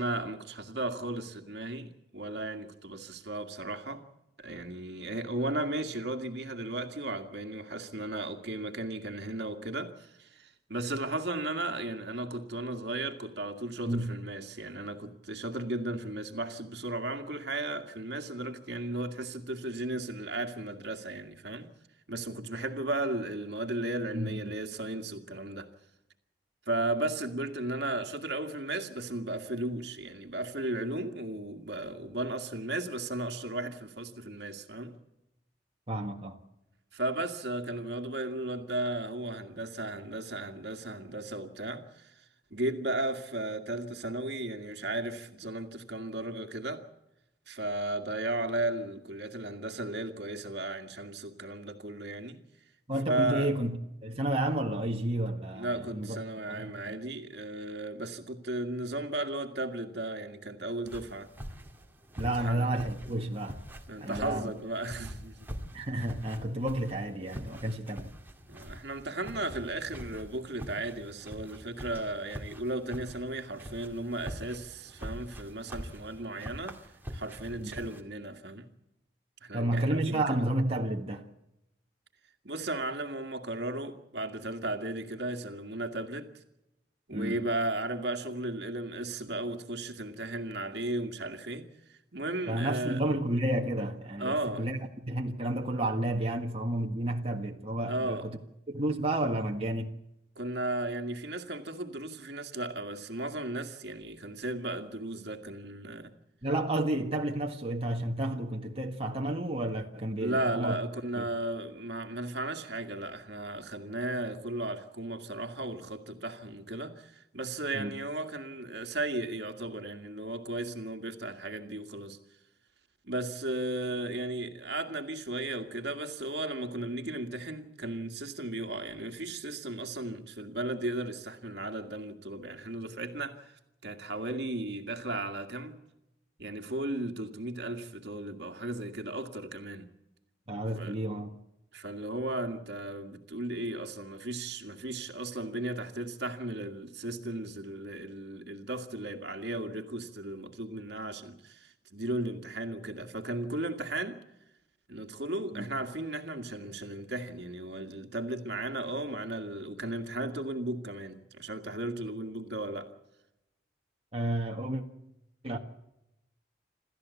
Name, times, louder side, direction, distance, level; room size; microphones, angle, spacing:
voice 1, 0.0-4.0 4.4-21.7 22.1-25.7 26.7-34.9 36.9-42.1 42.5-46.8 47.5-52.4 53.1-53.5 55.5-61.3 62.2-62.7 63.9-65.5 68.5-76.8 77.1-78.7 79.4-80.4 82.4-86.3 87.1-93.0 94.2-94.7 97.9-98.3 100.4-106.1 110.2-122.2 123.1-133.5 133.8-135.8 136.4-139.9 140.7-141.0 141.7-154.2 154.9-162.9, right 2 dB, 70° right, 2.0 m, -35 dB
voice 2, 24.1-24.5 35.9-36.4 52.9-56.2 56.5-57.0 62.2-63.6 64.0-64.5 65.7-68.1 77.5-77.7 79.5-81.2 87.1-87.4 92.4-98.4 98.7-99.9 106.4-110.8 111.2-111.3 117.7-117.9 140.5-141.3 155.5-155.7 164.1-164.8 165.4-165.6, right 1 dB, 35° right, 1.7 m, -31 dB
sound 1, 60.9-78.0, equal, 10° right, 2.2 m, -44 dB
27.5 x 13.5 x 8.4 m
head